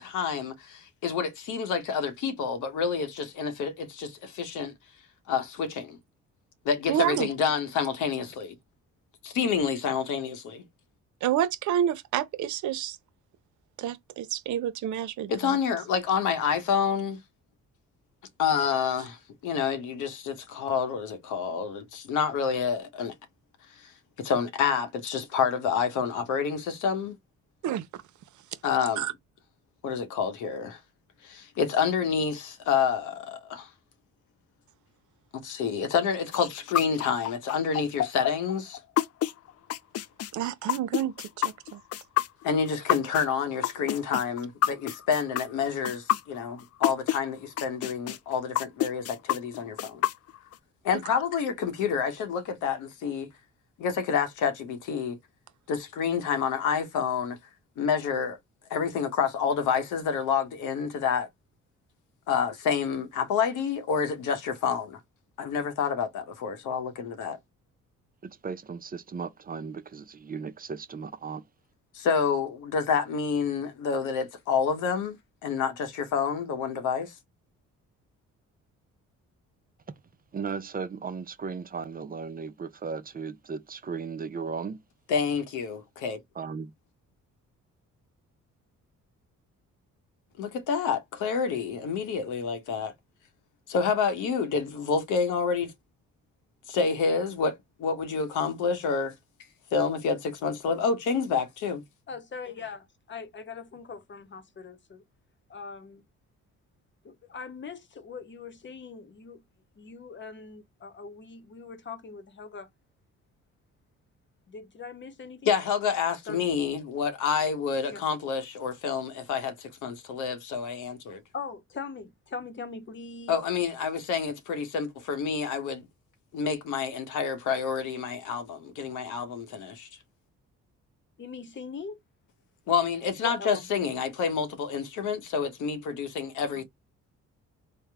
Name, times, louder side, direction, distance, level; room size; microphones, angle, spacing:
voice 1, 0.0-4.7 5.3-6.0 6.6-8.5 9.2-10.6 15.3-17.2 18.4-23.2 23.8-23.9 24.2-27.2 28.6-29.0 29.8-30.8 31.2-33.7 35.4-38.8 42.4-50.0 50.8-53.3 53.8-55.2 55.7-57.4 57.8-58.4 58.7-61.3 62.3-65.0 65.4-67.4 71.9-77.1 85.1-86.2 90.4-92.9 93.7-95.7 96.7-99.1 99.7-101.8 115.4-121.2 123.3-125.8 126.3-129.9 132.7-136.6, left 6 dB, 90° left, 1.0 m, -28 dB
voice 2, 6.9-7.3 11.2-13.0 13.8-15.6 27.6-27.9 29.0-29.1 40.3-41.1 41.4-41.8, right 10 dB, 75° right, 0.7 m, -28 dB
sound 1, 36.3-47.2 47.6-50.5, left 12 dB, 55° left, 0.4 m, -28 dB
voice 3, 68.2-71.4 80.3-84.8 86.3-86.7, right 5 dB, 30° right, 0.5 m, -36 dB
voice 4, 102.1-102.8 103.1-105.0 105.5-106.0 107.0-109.4 109.8-112.7 114.5-115.5 116.3-116.4 117.9-118.0 121.3-123.4 131.2-132.0 133.2-133.7 136.6-136.7, left 5 dB, 40° left, 0.8 m, -41 dB
3.5 x 2.1 x 3.4 m
cardioid pair, 90°, 30 cm